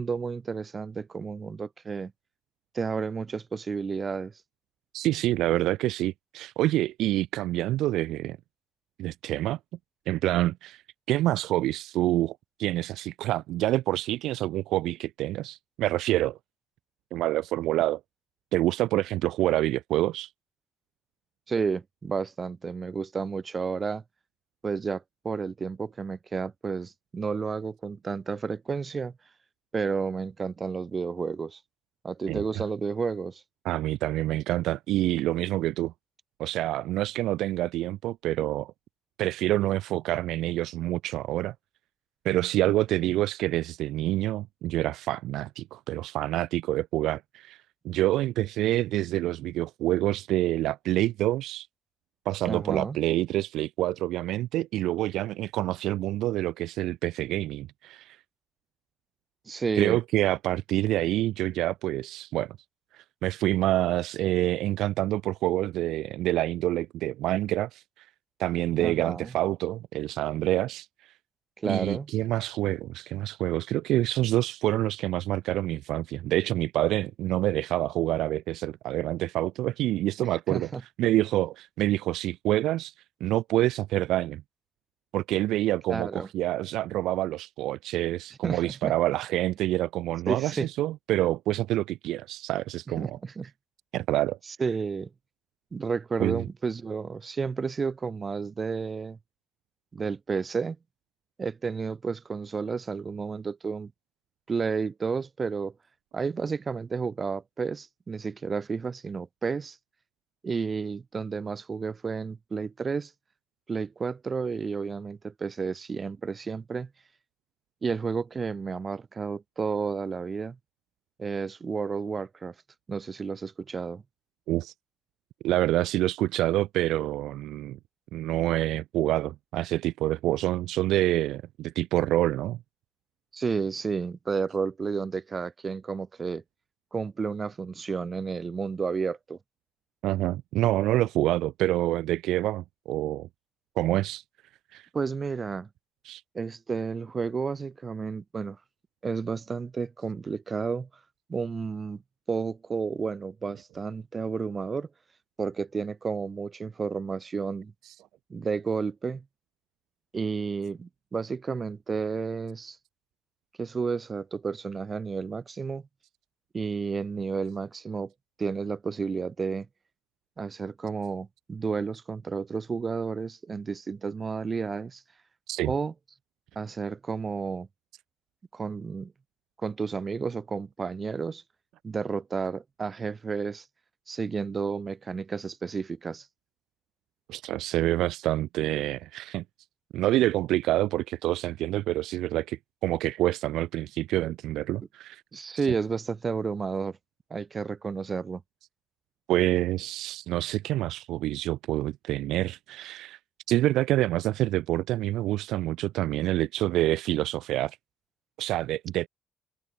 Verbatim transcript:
mundo muy interesante, como un mundo que te abre muchas posibilidades. Sí, sí, la verdad que sí. Oye, y cambiando de, de tema, en plan, ¿qué más hobbies tú tienes así? Claro, ya de por sí tienes algún hobby que tengas. Me refiero, qué mal lo he formulado. ¿Te gusta, por ejemplo, jugar a videojuegos? Sí, bastante, me gusta mucho ahora, pues ya por el tiempo que me queda, pues no lo hago con tanta frecuencia, pero me encantan los videojuegos. ¿A ti te gustan los videojuegos? A mí también me encantan. Y lo mismo que tú. O sea, no es que no tenga tiempo, pero prefiero no enfocarme en ellos mucho ahora. Pero si algo te digo es que desde niño yo era fanático, pero fanático de jugar. Yo empecé desde los videojuegos de la Play dos, pasando por la Ajá, Play tres, Play cuatro, obviamente, y luego ya me conocí el mundo de lo que es el P C gaming. sí, Creo que a partir de ahí yo ya, pues, bueno, me fui más eh, encantando por juegos de, de la índole de Minecraft, también de Grand Theft ajá, Auto, el San Andreas. ¿Y claro. qué más juegos? ¿Qué más juegos? Creo que esos dos fueron los que más marcaron mi infancia. De hecho, mi padre no me dejaba jugar a veces al al Grand Theft Auto y, y esto me acuerdo. Me dijo, me dijo, si juegas, no puedes hacer daño. Porque él veía cómo Claro. cogía, o sea, robaba los coches, cómo disparaba a la gente y era como, no Sí, hagas sí. eso, pero puedes hacer lo que quieras, ¿sabes? Es como, es raro. Sí, recuerdo, Pues, pues yo siempre he sido con más de del P C. He tenido pues consolas, algún momento tuve un Play dos, pero ahí básicamente jugaba P E S, ni siquiera FIFA, sino P E S. Y donde más jugué fue en Play tres, Play cuatro y obviamente P C siempre, siempre. Y el juego que me ha marcado toda la vida es World of Warcraft. No sé si lo has escuchado. uf, la verdad sí lo he escuchado, pero mm, no he jugado a ese tipo de juegos. Son, son de, de tipo rol, ¿no? Sí, sí, de roleplay donde cada quien como que cumple una función en el mundo abierto. Ajá. No, no lo he jugado, pero ¿de qué va? ¿O cómo es? Pues mira, este, el juego básicamente, bueno, es bastante complicado, un poco, bueno, bastante abrumador, porque tiene como mucha información de golpe y básicamente es que subes a tu personaje a nivel máximo y en nivel máximo tienes la posibilidad de hacer como duelos contra otros jugadores en distintas modalidades Sí. o hacer como con, con tus amigos o compañeros derrotar a jefes siguiendo mecánicas específicas. Ostras, se ve bastante, no diré complicado porque todo se entiende, pero sí es verdad que como que cuesta, ¿no? Al principio de entenderlo. Sí, es bastante abrumador, hay que reconocerlo. Pues no sé qué más hobbies yo puedo tener. Sí es verdad que además de hacer deporte, a mí me gusta mucho también el hecho de filosofear. O sea, de, de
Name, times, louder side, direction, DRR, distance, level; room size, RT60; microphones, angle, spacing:
voice 1, 0.0-2.1 2.7-4.3 21.5-24.0 24.6-29.1 29.7-31.6 32.0-33.4 42.7-42.8 52.4-53.0 59.5-60.0 68.8-69.3 71.6-72.1 80.2-80.8 85.9-86.3 88.4-88.9 90.3-90.7 93.0-93.5 94.6-95.1 95.7-99.2 99.9-100.8 101.4-103.9 104.5-105.7 106.1-109.8 110.4-113.1 113.7-116.9 117.8-120.6 121.2-122.5 122.9-124.0 133.3-136.4 136.9-139.4 144.9-145.7 146.3-148.6 149.0-150.9 151.3-152.0 152.3-154.9 155.4-157.7 158.3-159.2 160.1-162.8 163.6-165.8 166.5-168.1 168.4-169.7 170.4-175.0 175.6-175.9 176.6-177.7 178.5-179.1 179.6-181.4 181.8-183.6 184.1-186.3 195.3-197.0 197.3-198.4, right 5 dB, 40° right, 3.7 m, -31 dB
voice 2, 4.9-8.4 9.0-9.6 10.1-10.8 11.1-16.4 17.1-18.0 18.5-20.3 32.3-32.4 33.6-35.9 36.4-38.7 39.2-41.5 42.2-47.6 47.8-51.7 52.2-58.2 59.7-62.6 62.9-68.0 68.4-70.9 71.6-80.7 81.0-82.9 83.2-84.4 85.1-93.2 93.9-94.4 96.2-96.4 124.5-124.7 125.4-127.8 128.1-132.6 140.0-143.3 143.8-144.2 144.7-144.8 146.0-146.2 157.9-158.0 175.5-175.7 187.3-189.4 189.9-195.2 199.3-203.2 203.5-207.8 208.4-209.1, right 15 dB, 80° right, 1.3 m, -27 dB
open air
supercardioid pair, 65°, 0 cm